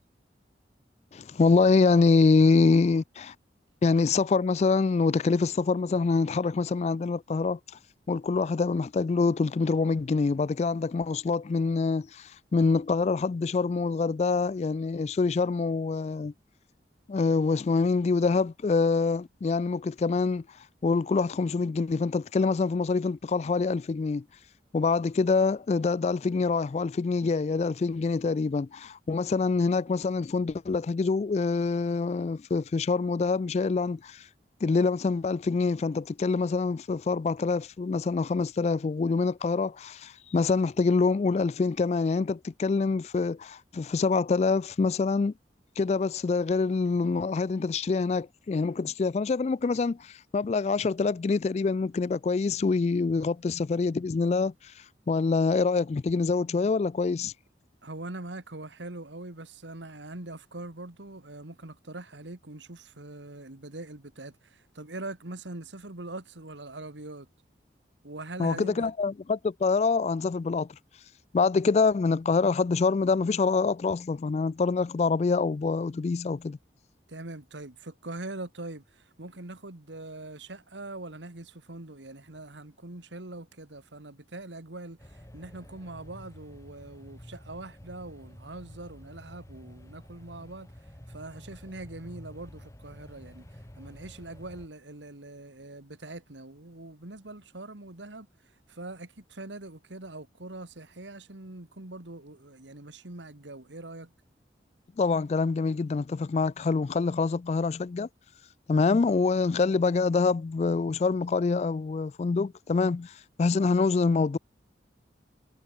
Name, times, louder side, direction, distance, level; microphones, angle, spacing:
voice 1, 1.1-3.3 3.8-7.6 8.1-16.3 17.1-20.4 20.8-24.2 24.7-34.3 34.6-45.3 45.8-54.7 55.1-57.3 68.4-70.7 71.3-76.6 105.0-108.1 108.7-114.4, left 4 dB, 35° left, 0.3 m, -25 dB
voice 2, 57.8-67.3 68.0-68.9 77.1-90.7 91.1-93.5 93.8-98.3 98.7-104.1, right 2 dB, 80° right, 2.1 m, -42 dB
sound 1, 85.0-94.7, equal, 15° left, 1.2 m, -49 dB
head